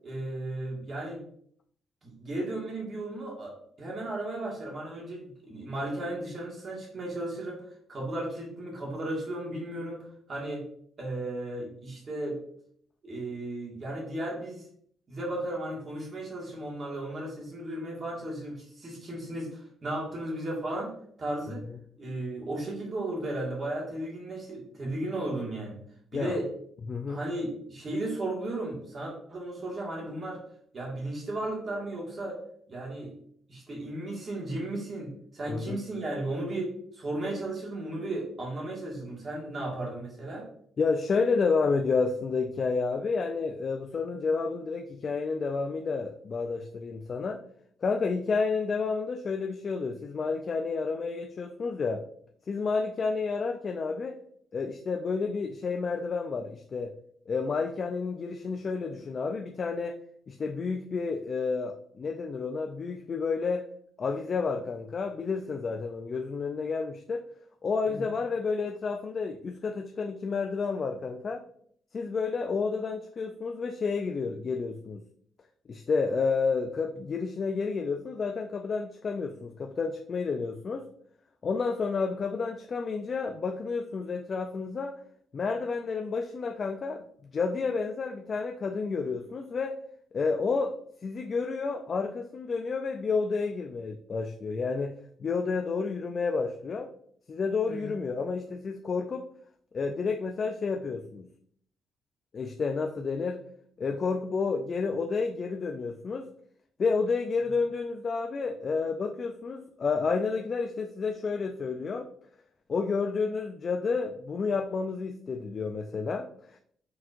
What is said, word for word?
Eee, yani g geri dönmenin bir yolunu a hemen aramaya başlarım. Hani, önce i mâlikanenin dışarısına çıkmaya çalışırım. Kapılar kilitli mi, kapılar açılıyor mu bilmiyorum. Hani, eee, işte, eee, yani, diğer biz bize bakarım, hani, konuşmaya çalışırım onlarla, onlara sesimi duyurmaya falan çalışırım. Ki "Siz kimsiniz, ne yaptınız bize?" falan Hı tarzı. hı. Eee, o şekilde olurdu herhâlde. Bayağı tedirginleşti tedirgin olurdum yani. Bir Ya de, Hı hı. hani, şeyi de sorguluyorum, sana da bunu soracağım. Hani, bunlar, ya, bilinçli varlıklar mı yoksa, yani, işte, in misin, cin misin, Hı sen hı. kimsin, yani? Onu bir sormaya çalışırdım, bunu bir anlamaya çalışırdım. Sen ne yapardın mesela? Ya, şöyle devam ediyor aslında hikâye abi, yani, eee, bu sorunun cevabını direkt hikâyenin devamıyla bağdaştırayım sana. Kanka, hikâyenin devamında şöyle bir şey oluyor. Siz mâlikâneyi aramaya geçiyorsunuz ya, siz mâlikâneyi ararken abi, eee, işte, böyle bir şey merdiven var. İşte, eee, mâlikânenin girişini şöyle düşün abi, bir tane, işte, büyük bir, eee, ne denir ona? Büyük bir, böyle, avize var kanka. Bilirsin zaten onu, gözünün önüne gelmiştir. O Hı avize hı. var ve böyle etrafında üst kata çıkan iki merdiven var kanka. Siz böyle o odadan çıkıyorsunuz ve şeye giriyor geliyorsunuz. İşte eee, kap- girişine geri geliyorsunuz. Zaten kapıdan çıkamıyorsunuz. Kapıdan çıkmayı deniyorsunuz. Ondan sonra abi kapıdan çıkamayınca bakınıyorsunuz etrafınıza. Merdivenlerin başında kanka cadıya benzer bir tane kadın görüyorsunuz ve e, o sizi görüyor, arkasını dönüyor ve bir odaya girmeye başlıyor. Yani bir odaya doğru yürümeye başlıyor. Size Hı doğru hı. yürümüyor ama işte siz korkup e, direkt mesela şey yapıyorsunuz. İşte nasıl denir? E, korkup o geri odaya geri dönüyorsunuz. Ve odaya geri döndüğünüzde abi e, bakıyorsunuz a- aynadakiler işte size şöyle söylüyor. O gördüğünüz cadı bunu yapmamızı istedi diyor mesela.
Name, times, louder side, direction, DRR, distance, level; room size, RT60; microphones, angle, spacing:
voice 1, 0.0-1.3 2.0-10.6 11.0-12.4 13.0-14.7 15.1-20.9 21.2-21.6 22.0-25.8 26.1-26.5 27.1-30.4 30.7-32.4 32.7-33.1 33.5-40.5 67.9-68.1 97.7-97.9, right 1 dB, 45° right, -3 dB, 1.8 m, -35 dB
voice 2, 26.9-27.2 35.5-35.8 40.8-47.4 47.8-52.0 52.5-54.2 54.5-56.9 57.3-60.0 60.3-63.6 64.0-67.2 67.6-71.4 71.9-75.0 75.7-80.9 81.4-85.0 85.3-87.0 87.3-89.8 90.1-90.7 91.0-94.9 95.2-96.9 97.3-99.3 99.7-101.3 102.3-103.4 103.8-106.3 106.8-112.1 112.7-116.6, left 4 dB, 45° left, 5 dB, 0.3 m, -30 dB
4.6 x 3.7 x 2.5 m, 0.63 s
cardioid pair, 90°, 0 cm